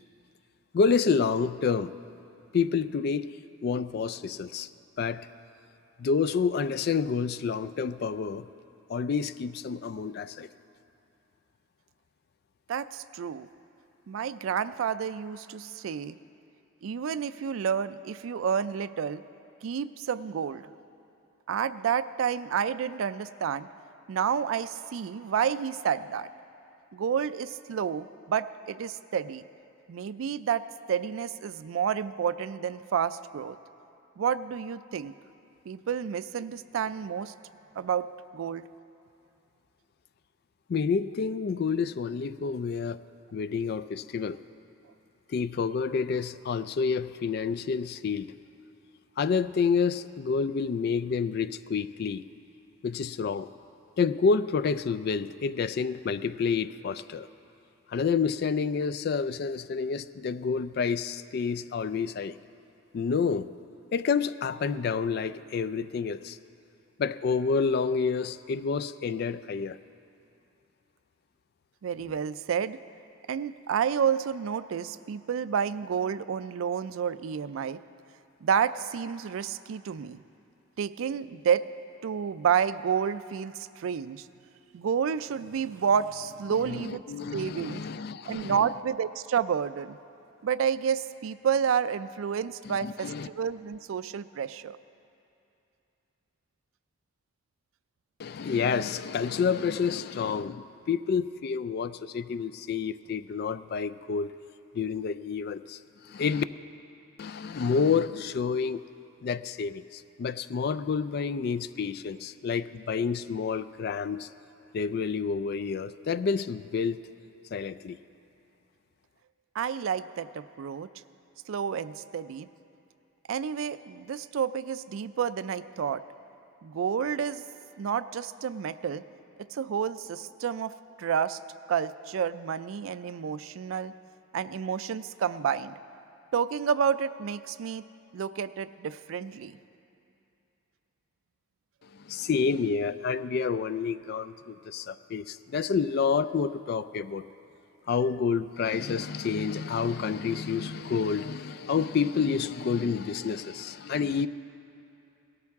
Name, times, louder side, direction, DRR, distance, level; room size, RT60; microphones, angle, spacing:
voice 1, 0.7-1.9 2.5-3.3 3.6-4.7 5.0-5.3 6.0-8.5 8.9-10.5 40.7-43.0 43.3-44.4 45.3-48.3 49.2-52.2 52.8-53.5 54.0-57.3 57.9-62.4 62.9-63.5 63.9-66.4 67.0-69.8 86.6-88.6 92.6-93.3 98.2-104.3 104.7-105.8 106.0-106.4 107.2-108.8 109.2-114.3 114.7-117.0 117.5-118.0 141.9-147.2 147.9-154.3, left 5 dB, 50° left, 13 dB, 0.3 m, -29 dB
voice 2, 12.7-13.5 14.1-16.2 16.8-19.2 19.6-20.7 21.5-23.7 24.1-26.3 26.9-29.4 29.9-33.6 34.2-35.1 35.7-37.3 37.8-38.1 38.3-38.6 71.8-72.8 73.3-77.8 78.4-80.2 80.8-81.6 82.0-84.3 84.7-87.0 87.3-87.8 88.3-90.0 90.4-94.8 119.6-120.9 121.5-122.5 123.3-126.0 126.6-127.4 127.8-129.0 129.5-130.7 131.0-131.4 131.7-133.9 134.3-135.7 136.3-137.8 138.1-139.6, right 7 dB, 85° right, 15 dB, 0.4 m, -30 dB
18.5 x 13.0 x 3.6 m, 2.7 s
head